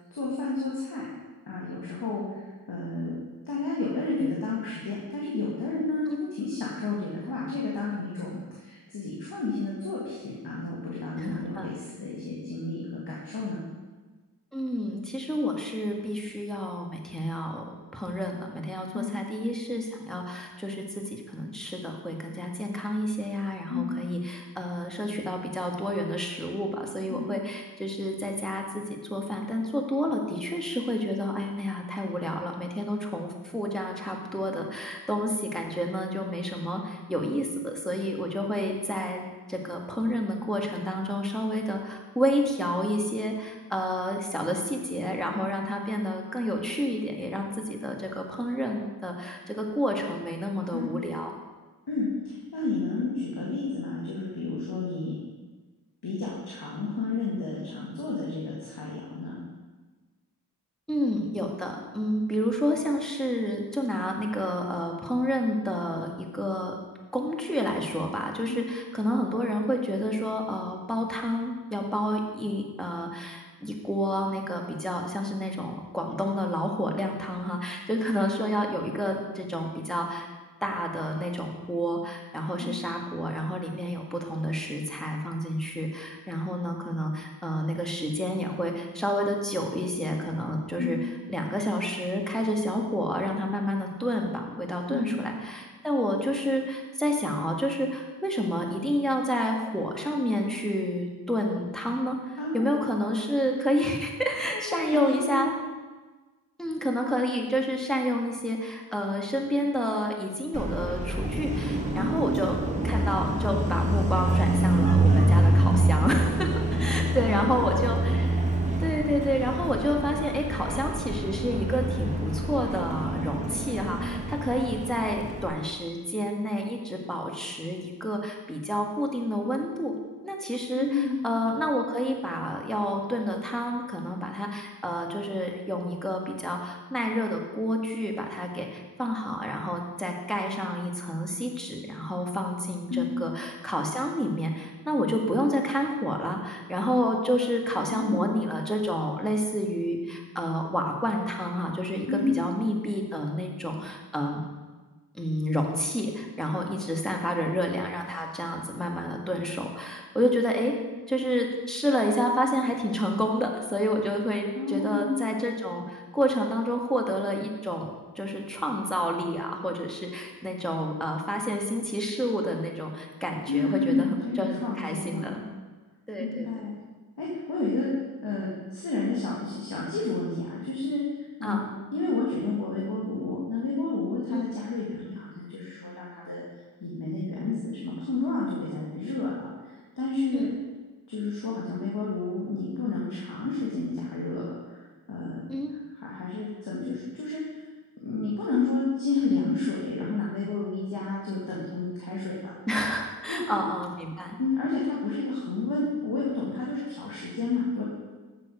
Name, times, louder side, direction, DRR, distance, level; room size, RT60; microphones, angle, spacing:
voice 1, 0.1-1.0 1.5-2.4 2.7-3.1 3.4-13.6 18.9-19.1 23.7-23.9 27.1-27.2 50.7-50.9 51.9-55.2 56.0-59.3 68.5-68.6 82.6-82.8 90.8-91.0 94.9-95.1 102.4-102.9 104.5-105.4 111.9-112.1 117.3-117.9 130.7-131.1 142.9-143.1 147.9-148.4 152.1-152.3 164.5-165.1 173.5-175.3 176.2-176.7 177.2-177.9 178.2-181.0 181.4-181.7 181.9-186.4 186.8-189.5 190.0-190.5 191.1-194.8 195.1-195.4 195.9-197.4 198.0-202.3 203.3-203.6 204.4-207.8, left 3 dB, 80° left, -5 dB, 1.6 m, -30 dB
voice 2, 11.2-11.7 14.5-39.2 39.5-51.4 60.9-66.8 67.1-80.3 80.6-91.0 91.3-105.5 106.6-118.5 118.8-129.9 130.2-154.4 155.1-160.7 161.1-175.4 176.1-176.5 181.4-181.6 184.3-184.4 190.3-190.5 195.5-195.7 202.7-204.4, equal, ahead, 0 dB, 1.8 m, -29 dB
Car passing by, 110.5-125.5, right 1 dB, 20° right, 1.4 m, -26 dB
7.1 x 6.8 x 5.2 m, 1.3 s
cardioid pair, 40°, 39 cm